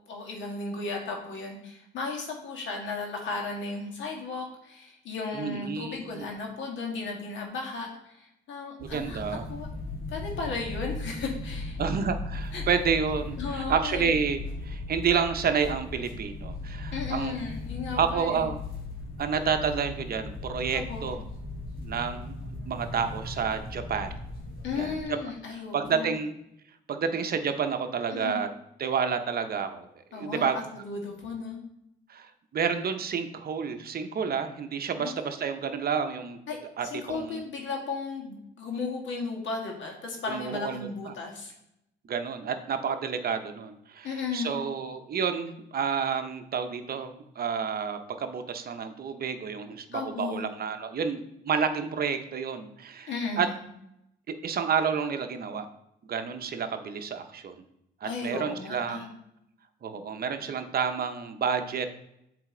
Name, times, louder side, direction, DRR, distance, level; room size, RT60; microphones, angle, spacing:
voice 1, 0.1-9.2 9.5-9.7 10.1-11.8 12.5-12.6 13.4-14.1 16.9-18.5 20.7-21.2 24.6-26.1 28.1-28.4 30.1-31.6 35.0-35.4 36.5-41.5 44.0-44.6 49.9-50.4 53.1-53.6 58.0-59.1, left 4 dB, 70° left, 0 dB, 1.7 m, -35 dB
voice 2, 5.3-6.3 8.8-9.5 11.8-17.3 18.0-18.6 19.2-21.2 21.8-22.3 22.6-24.2 24.8-25.0 25.7-26.3 26.9-28.5 28.8-30.6 32.1-36.4 36.8-37.4 40.3-41.1 42.1-53.5 54.3-55.7 56.1-57.6 58.0-59.1 59.8-61.9, right 6 dB, 50° right, 7 dB, 0.7 m, -30 dB
sound 1, 8.8-25.0, left 2 dB, 50° left, 1.7 m, -37 dB
7.9 x 3.4 x 3.8 m, 0.81 s
cardioid pair, 90°, 20 cm